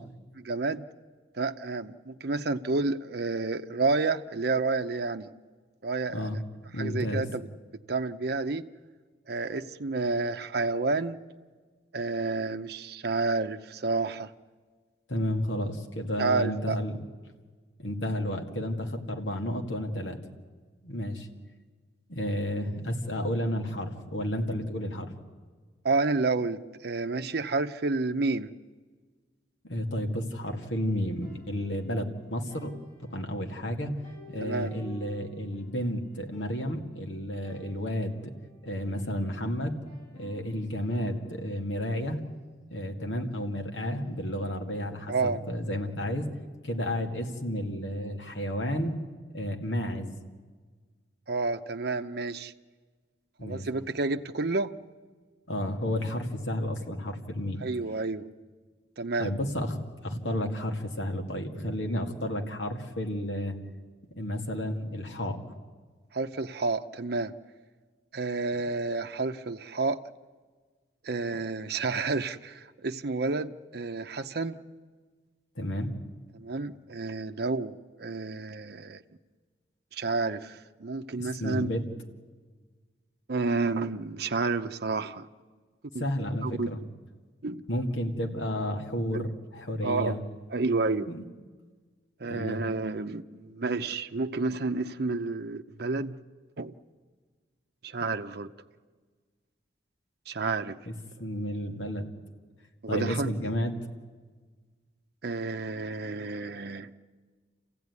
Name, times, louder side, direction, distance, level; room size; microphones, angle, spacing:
voice 1, 0.4-0.9 1.3-5.3 5.8-6.4 6.8-7.5 7.9-8.6 9.3-11.2 11.9-14.3 16.2-16.8 25.8-28.5 34.4-34.7 45.1-45.4 51.3-52.5 53.4-54.7 57.6-58.3 59.0-59.3 66.1-67.3 68.1-70.0 71.0-74.6 76.3-79.0 79.9-81.7 83.3-85.3 85.9-86.0 86.4-86.7 87.4-87.6 89.1-89.2 89.8-90.2 90.5-91.1 92.2-96.2 96.6-96.7 97.8-98.5 100.3-100.8 102.8-103.3 105.2-106.9, right 3 dB, 60° right, 0.7 m, -30 dB
voice 2, 6.1-6.4 6.7-7.3 15.1-17.0 17.8-20.2 20.8-21.3 22.1-25.1 29.6-32.7 33.0-33.9 34.3-38.3 38.6-39.8 40.1-42.2 42.7-46.3 46.6-48.9 49.3-50.2 53.4-53.7 55.5-57.6 59.2-63.6 64.1-65.4 75.6-75.9 81.2-81.8 86.0-86.8 87.7-90.2 91.1-91.2 92.3-92.6 100.9-101.0 101.2-102.1 102.9-103.7, equal, 85° left, 2.3 m, -31 dB
sound 1, 30.4-32.2 32.5-35.8 36.1-36.2 36.3-36.9 37.4-39.4 39.9-41.5, right 3 dB, 35° left, 7.7 m, -53 dB
27.5 x 15.5 x 9.6 m
head